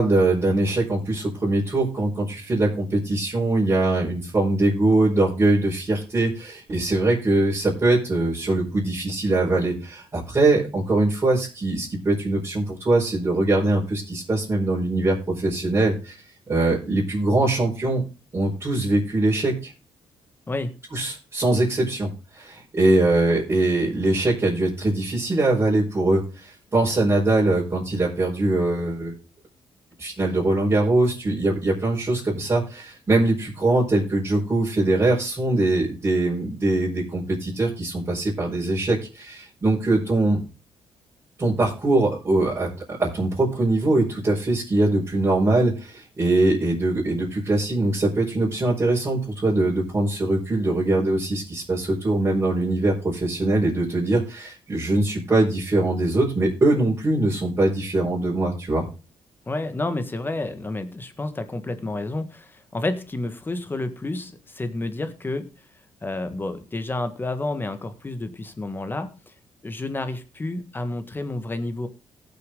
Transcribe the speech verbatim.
de d'un échec en plus au premier tour. Quand quand tu fais de la compétition, il y a une forme d'ego, d'orgueil, de fierté et c'est vrai que ça peut être, heu, sur le coup difficile à avaler. Après, encore une fois, ce qui ce qui peut être une option pour toi, c'est de regarder un peu ce qui se passe même dans l'univers professionnel. Heu, les plus grands champions ont tous vécu l'échec, Oui, tous, sans exception et heu et l'échec a dû être très difficile à avaler pour eux. Pense à Nadal, heu, quand il a perdu, heu finale de Roland-Garros, tu il y a il y a plein de choses comme ça. Même les plus grands tels que Djoko ou Federer sont des des, mmh, des des compétiteurs qui sont passés par des échecs. Donc, heu, ton ton parcours au à t à ton propre niveau est tout à fait ce qu'il y a de plus normal et et de et de plus classique. Donc ça peut être une option intéressante pour toi de de prendre ce recul, de regarder aussi ce qui se passe autour, même dans l'univers professionnel et de te dire: «Je ne suis pas différent des autres, mais eux non plus ne sont pas différents de moi», tu vois? ouais, non, mais c'est vrai, non, mais je pense que tu as complètement raison. En fait, ce qui me frustre le plus, c'est de me dire que, heu, bon, déjà un peu avant, mais encore plus depuis ce moment-là, je n'arrive plus à montrer mon vrai niveau.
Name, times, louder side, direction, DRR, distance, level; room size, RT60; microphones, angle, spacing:
voice 1, 0.0-16.2 16.5-18.0 18.3-19.7 20.9-29.1 30.0-40.4 41.4-58.8, right 2 dB, 30° right, -6 dB, 5.3 m, -22 dB
voice 2, 59.5-65.5 66.0-69.3 69.6-71.9, left 2 dB, 25° left, 10 dB, 1.7 m, -30 dB
17.5 x 7.0 x 4.0 m, 0.33 s
cardioid pair, 80°, 9 cm